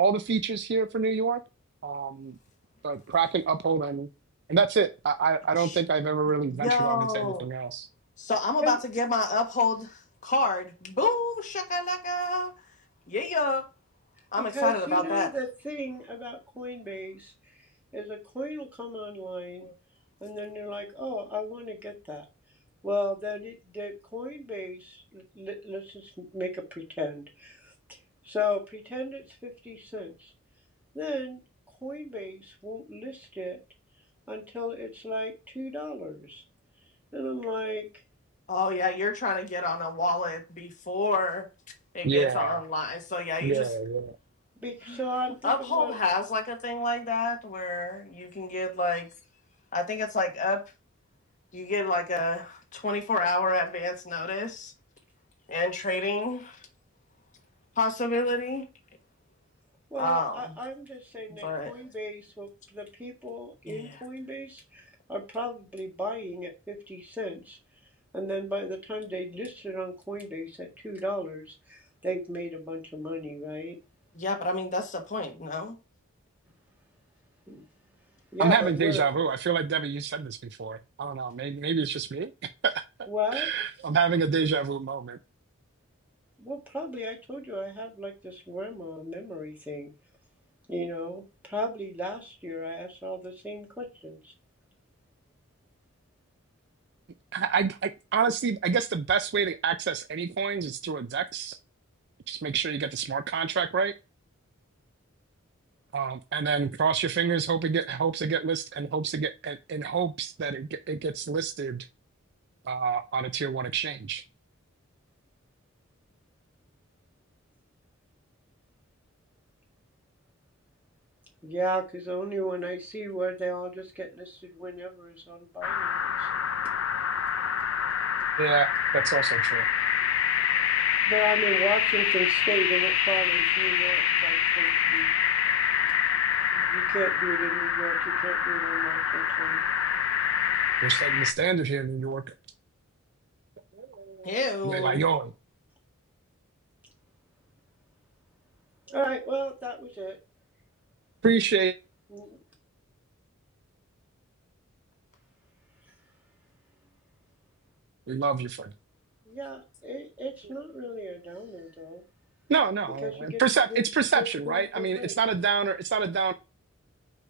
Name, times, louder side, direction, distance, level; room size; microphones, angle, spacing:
voice 1, 0.0-1.4 1.8-2.3 2.8-4.1 4.5-7.9 42.0-42.6 43.4-44.1 78.4-82.3 82.6-82.8 83.3-85.2 97.3-101.6 102.3-103.9 105.9-111.9 112.7-114.2 128.4-129.7 140.8-142.2 143.8-144.3 144.6-145.3 151.2-151.7 158.1-158.7 162.5-166.3, right 5 dB, 50° right, 0.4 m, -27 dB
voice 2, 6.4-7.4 8.2-12.5 13.1-13.6 14.3-15.3 19.6-19.7 38.5-41.5 41.9-43.7 44.9-45.0 45.4-49.1 49.7-50.6 51.5-54.7 55.5-56.6 57.8-58.7 60.0-60.4 61.4-61.7 63.7-63.8 74.1-75.7 144.2-145.0, left 2 dB, 35° left, 1.3 m, -28 dB
voice 3, 14.4-17.3 17.9-19.7 20.2-22.3 22.8-28.0 28.2-30.3 30.9-31.4 31.8-33.6 34.3-36.4 37.1-37.8 44.6-45.9 59.9-67.6 68.1-73.8 77.5-77.6 78.3-79.1 83.1-83.5 86.4-89.9 90.7-94.3 121.4-126.3 131.1-135.1 136.5-139.6 148.9-150.2 152.1-152.4 159.3-162.0 163.0-163.4 163.7-163.8 164.1-165.2, equal, 10° right, 1.8 m, -35 dB
sound 1, 125.6-141.3, left 9 dB, 70° left, 0.5 m, -25 dB
5.0 x 4.7 x 4.7 m
head